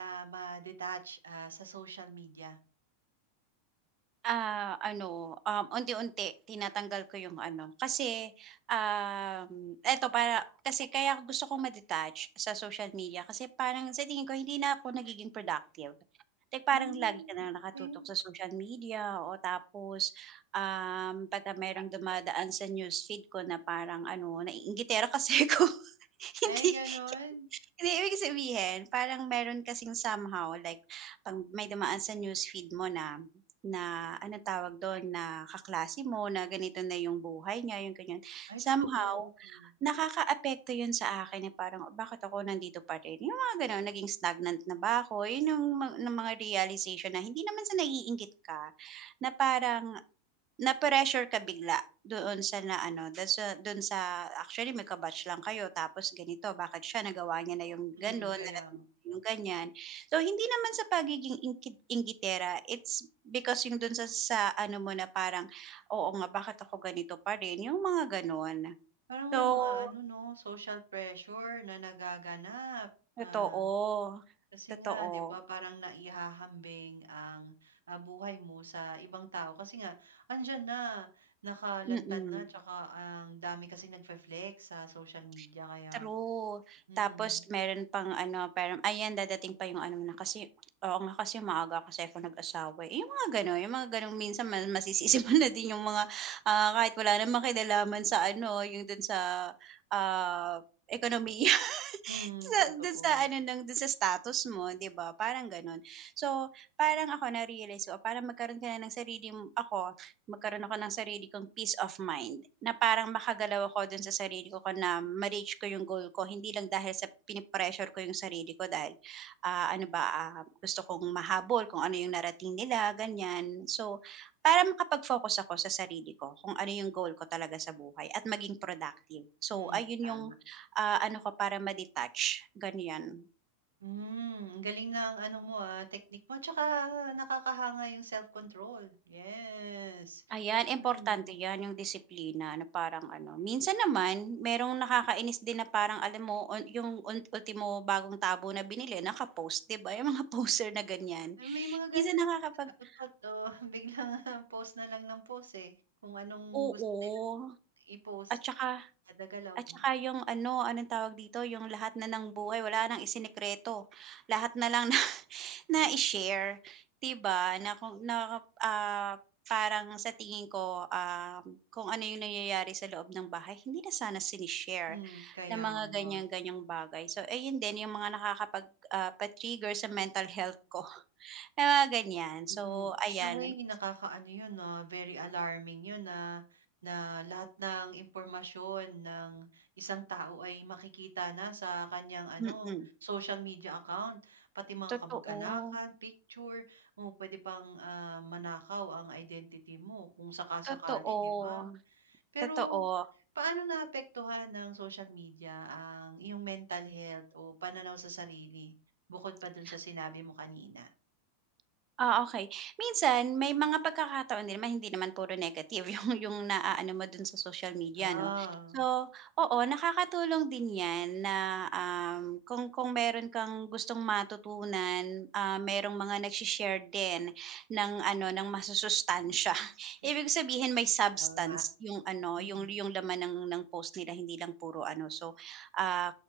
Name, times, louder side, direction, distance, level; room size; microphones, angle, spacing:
voice 1, 0.0-2.6 16.7-17.3 17.7-18.1 26.4-27.5 38.5-39.7 58.0-58.8 69.1-72.9 73.2-73.7 74.5-86.1 86.9-87.4 102.1-102.7 103.0-103.2 129.5-130.3 133.8-140.4 140.8-141.3 151.4-152.2 153.0-155.8 156.0-157.1 157.9-158.3 159.2-159.8 174.9-176.2 182.5-182.9 183.2-192.7 193.0-201.7 202.0-202.8 203.4-208.7 209.1-210.9 218.0-218.8 231.2-231.6 232.4-232.7, right 5 dB, 70° right, 0.7 m, -40 dB
voice 2, 4.2-15.9 16.5-25.9 26.2-27.0 27.8-33.3 33.6-50.0 50.6-58.6 59.0-68.7 69.3-69.9 73.2-74.2 74.8-75.4 81.9-82.5 85.4-85.5 85.9-90.5 90.8-100.6 100.9-133.2 140.3-153.0 156.5-157.6 158.4-158.9 159.7-169.2 169.5-183.5 192.4-192.9 194.9-195.8 200.6-201.8 202.6-203.0 209.7-209.8 212.0-218.5 218.7-236.1, right 9 dB, 30° right, 0.5 m, -34 dB
6.7 x 4.3 x 4.1 m
figure-of-eight pair, 90°, 0 cm